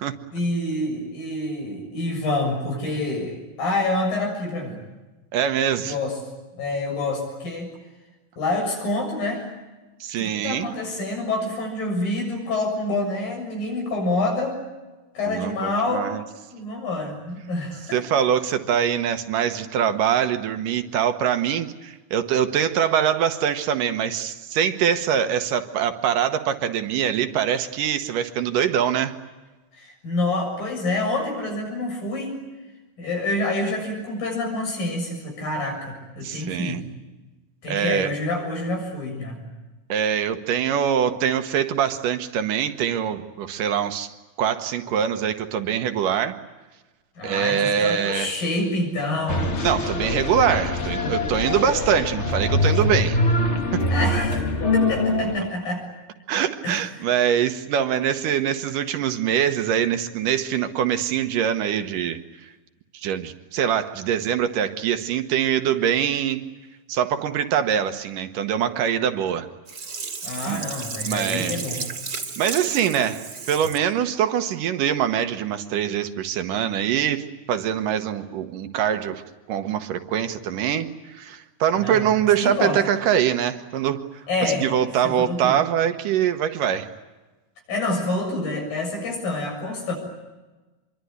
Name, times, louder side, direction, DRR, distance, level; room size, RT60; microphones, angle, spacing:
voice 1, 0.3-4.8 5.8-6.2 6.6-7.7 8.4-9.5 10.2-14.6 15.2-16.1 16.5-18.0 29.8-32.4 33.0-36.8 37.6-39.4 47.2-49.4 53.9-54.4 54.7-55.9 56.6-56.8 70.2-71.9 81.8-82.1 82.4-82.8 84.3-84.7 85.0-85.6 87.7-89.9, left 2 dB, 75° left, 2 dB, 8.8 m, -27 dB
voice 2, 5.3-6.0 10.0-10.7 15.3-16.2 17.9-29.1 36.2-36.8 37.7-38.1 39.9-44.1 44.4-46.4 47.2-48.3 49.6-53.2 56.3-62.2 62.9-66.4 66.9-69.5 70.5-70.6 71.0-71.5 72.4-79.2 79.5-86.9, right 9 dB, 70° right, 8 dB, 2.6 m, -23 dB
sound 1, 49.3-55.5, left 2 dB, 55° left, 0.7 m, -23 dB
Sink (filling or washing), 69.7-73.9 74.3-74.4, right 5 dB, 35° right, 2.6 m, -33 dB
25.5 x 23.5 x 9.4 m, 1.2 s
omnidirectional pair, 4.1 m